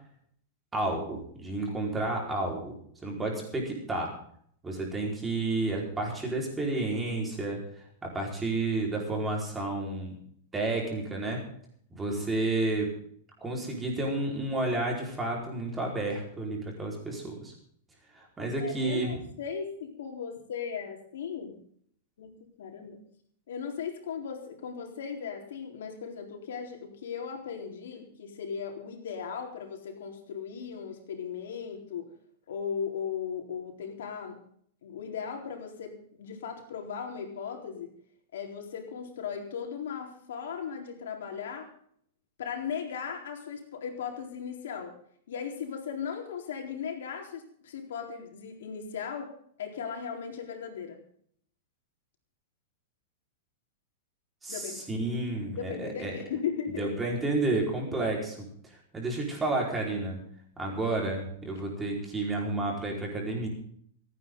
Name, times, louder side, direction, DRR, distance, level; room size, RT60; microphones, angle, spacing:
voice 1, 0.7-2.7 3.0-4.1 4.6-7.6 8.0-10.2 10.5-11.5 11.9-12.9 13.4-17.5 18.1-19.1 54.4-56.1 56.8-60.2 60.6-63.5, right 2 dB, 10° right, -1 dB, 4.7 m, -31 dB
voice 2, 18.6-21.6 22.2-22.3 22.6-23.0 23.5-32.1 32.5-34.4 34.8-37.9 38.3-41.7 42.4-45.0 45.3-49.3 49.6-51.0 54.5-54.9 55.5-56.9, left 7 dB, 80° left, 3 dB, 4.0 m, -37 dB
28.0 x 9.4 x 3.9 m, 0.62 s
supercardioid pair, 155°, 0 cm